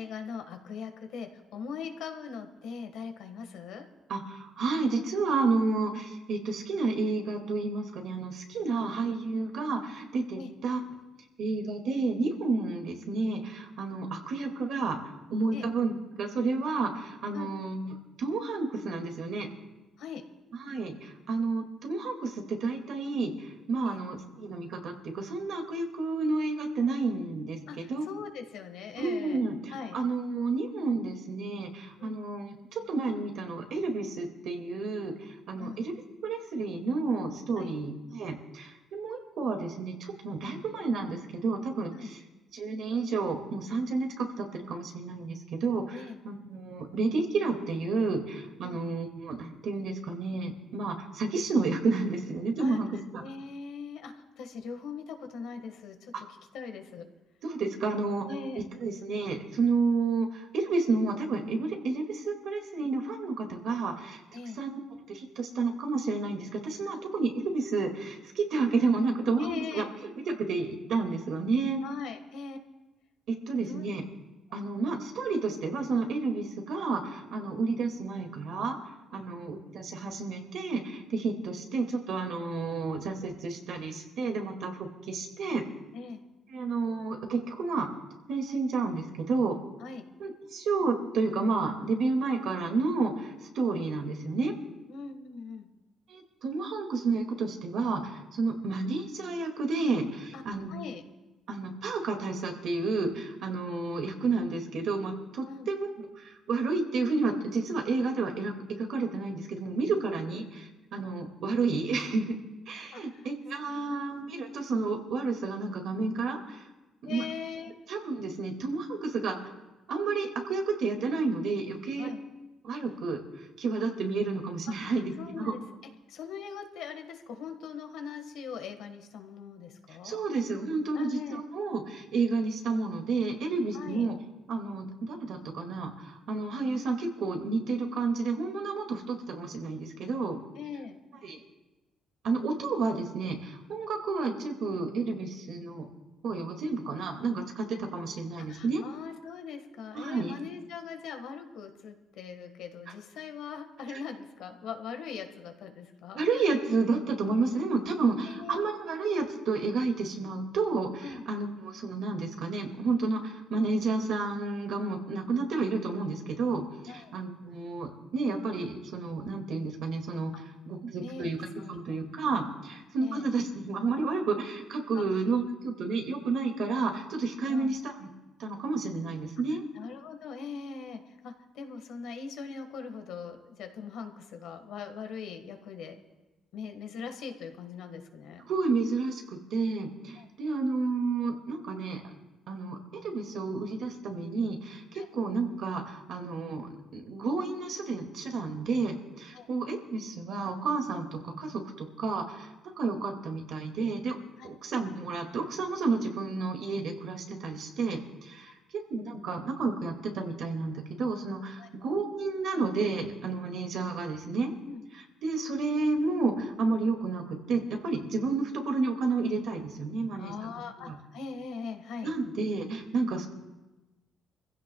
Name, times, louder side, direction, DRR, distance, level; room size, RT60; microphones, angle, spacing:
voice 1, 0.0-3.9 10.4-10.5 15.5-15.7 17.3-17.5 20.0-20.2 23.8-24.0 27.7-29.4 29.7-30.0 32.0-32.2 35.6-35.8 37.5-37.8 41.9-42.1 45.9-46.2 48.6-48.8 52.6-52.8 53.2-56.1 56.5-57.0 58.3-58.6 64.3-64.6 66.9-67.0 69.4-69.9 71.8-72.6 73.7-73.9 79.1-79.2 85.9-86.2 89.8-90.1 94.9-95.7 100.3-100.4 100.7-101.0 105.4-105.7 110.3-110.4 112.9-113.2 113.7-114.0 117.0-117.7 122.0-122.2 124.7-124.8 125.2-125.6 126.1-130.2 130.9-131.4 133.7-134.1 140.5-141.0 148.4-156.2 158.2-158.7 161.0-161.3 166.9-167.1 171.0-171.3 171.6-171.8 173.0-173.3 174.9-175.0 177.5-177.8 179.7-186.0 186.5-188.4 190.1-190.2 194.9-195.1 199.3-199.5 204.4-204.5 208.5-208.6 211.6-211.7 214.6-214.8 220.1-222.1, left 6 dB, 85° left, 6 dB, 1.5 m, -41 dB
voice 2, 4.1-10.8 11.4-15.0 15.3-19.5 20.6-28.1 29.0-35.9 36.2-42.2 42.5-53.2 56.1-56.2 57.4-58.3 58.6-64.2 64.6-64.8 65.1-69.8 70.3-71.8 73.3-74.0 74.5-78.8 79.1-85.6 86.5-87.9 88.3-89.6 90.2-94.5 96.1-100.7 101.5-105.9 106.2-112.4 112.7-116.6 117.0-117.2 117.9-119.4 119.9-122.1 122.6-123.2 123.6-125.6 130.0-134.2 134.5-140.4 141.2-141.4 142.2-145.8 146.2-148.8 149.9-150.3 156.1-166.6 166.9-178.1 178.4-179.6 188.5-192.0 192.5-202.5 202.8-204.2 204.4-208.5 208.9-214.5 215.2-220.3 220.8-220.9 222.0-223.3, right 3 dB, 75° right, 4 dB, 2.0 m, -31 dB
27.0 x 15.5 x 2.3 m, 1.1 s
cardioid pair, 90°, 0 cm